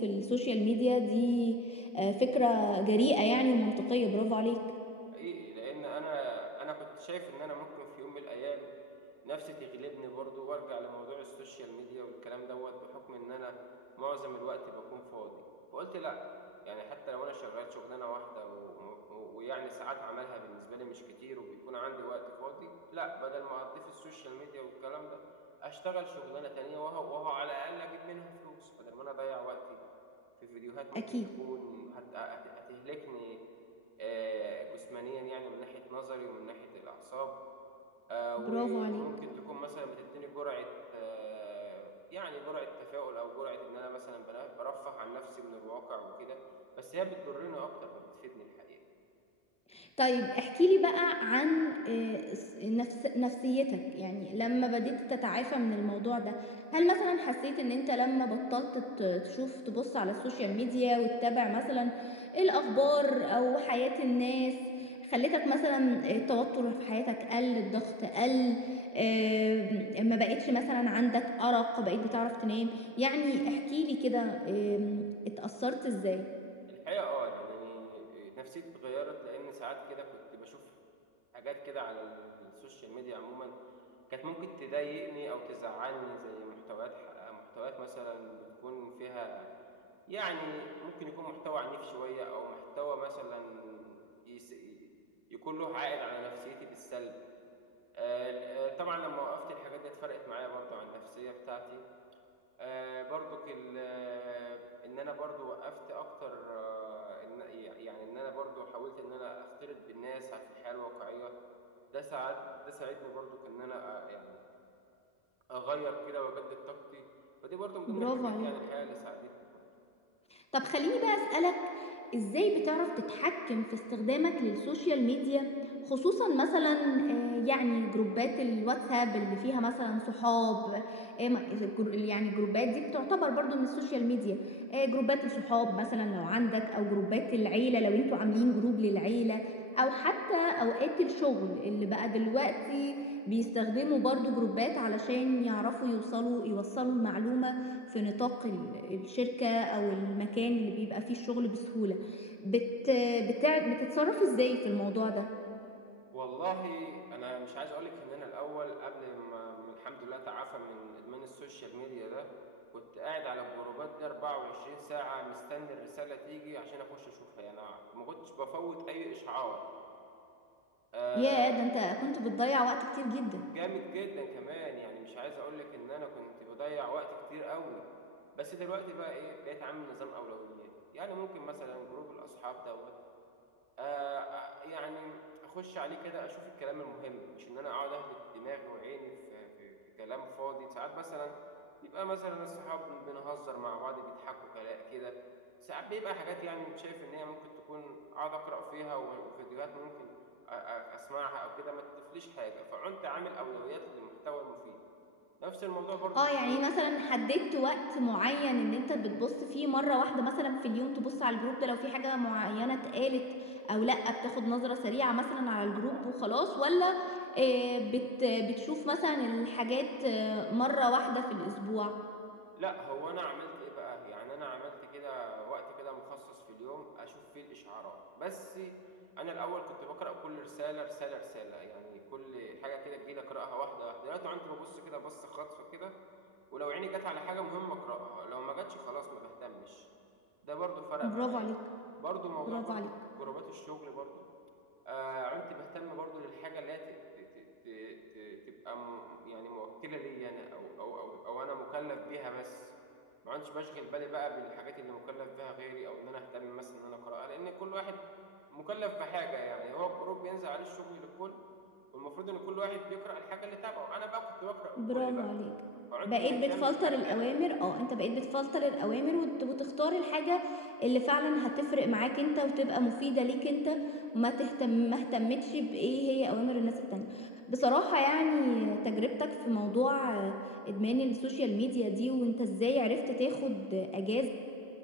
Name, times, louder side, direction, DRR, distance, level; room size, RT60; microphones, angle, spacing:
voice 1, 0.0-4.6 31.1-31.3 38.5-39.0 49.7-52.9 53.1-75.1 75.4-76.2 117.9-118.5 120.5-125.5 125.8-142.9 143.3-147.5 147.9-155.3 171.1-173.4 206.1-221.9 241.0-241.5 242.5-242.9 264.8-265.5 266.1-270.4 270.8-280.3 280.7-284.3, left 1 dB, 5° left, 6 dB, 0.7 m, -31 dB
voice 2, 5.1-8.7 9.2-13.6 14.0-15.4 15.7-16.2 16.6-25.2 25.6-29.8 30.4-33.4 34.0-37.4 38.1-46.4 46.8-48.8 76.7-80.6 81.3-83.5 84.1-89.5 90.1-94.9 95.3-97.2 97.9-101.9 102.6-111.3 111.9-114.4 115.5-117.1 117.4-119.3 156.1-162.3 162.7-169.6 170.9-171.6 173.4-177.8 178.4-182.9 183.8-191.3 191.8-195.1 195.6-200.1 200.5-204.8 205.4-206.6 215.9-216.1 222.6-228.8 229.2-235.9 236.5-239.9 240.4-241.5 242.0-244.2 244.9-252.7 253.2-258.0 258.5-261.4 261.9-265.3 265.9-267.3 277.6-277.7, right 4 dB, 70° right, 5 dB, 1.3 m, -42 dB
19.5 x 8.0 x 7.1 m, 2.6 s
omnidirectional pair, 1.2 m